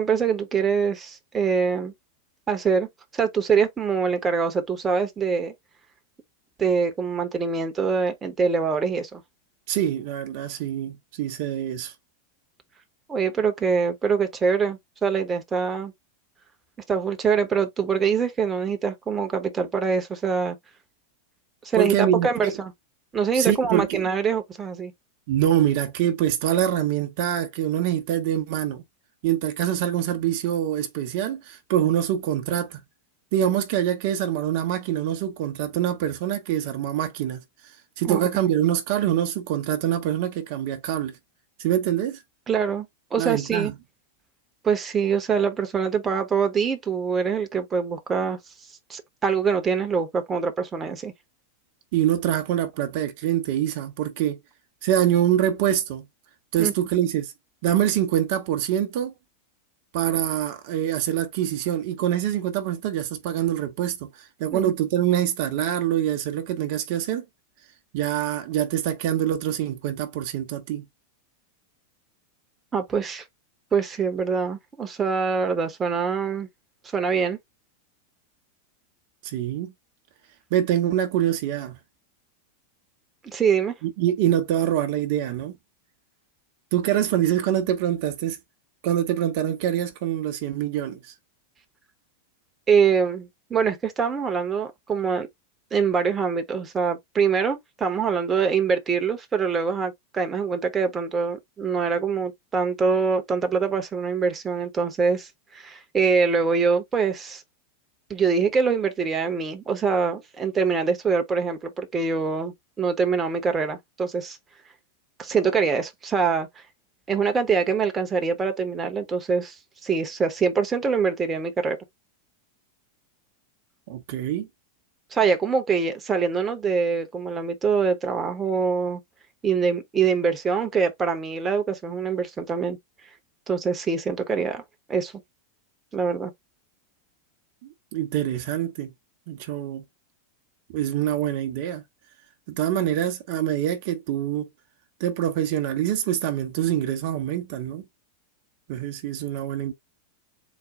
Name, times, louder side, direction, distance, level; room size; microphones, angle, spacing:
voice 1, 0.0-1.9 2.5-2.9 3.1-5.5 6.6-9.2 13.1-15.9 16.9-20.6 21.6-21.9 22.2-22.7 23.1-24.9 38.1-38.2 42.5-42.9 43.1-43.7 44.6-48.4 48.9-51.1 56.6-56.7 64.5-64.7 72.7-73.2 73.7-76.5 76.9-77.4 83.2-83.7 92.7-95.3 95.7-107.4 108.1-114.4 115.2-116.5 117.1-119.6 119.8-121.8 125.1-129.0 129.4-132.8 133.5-134.6 134.9-135.1 135.9-136.3, right 5 dB, 20° right, 0.9 m, -24 dB
voice 2, 9.7-11.9 21.7-22.5 23.3-24.0 25.3-28.8 29.2-32.8 33.3-37.4 38.0-41.2 41.6-42.2 43.2-43.7 51.9-54.4 54.8-56.0 56.5-57.3 57.6-59.1 59.9-67.2 67.9-70.8 79.2-79.7 80.5-81.8 83.8-85.6 86.7-88.4 88.8-91.1 123.9-124.5 137.9-138.9 139.3-139.8 140.7-141.8 142.5-144.5 145.0-147.8 148.7-149.7, right 11 dB, 50° right, 0.8 m, -25 dB
4.1 x 2.4 x 3.6 m
figure-of-eight pair, 90°, 0 cm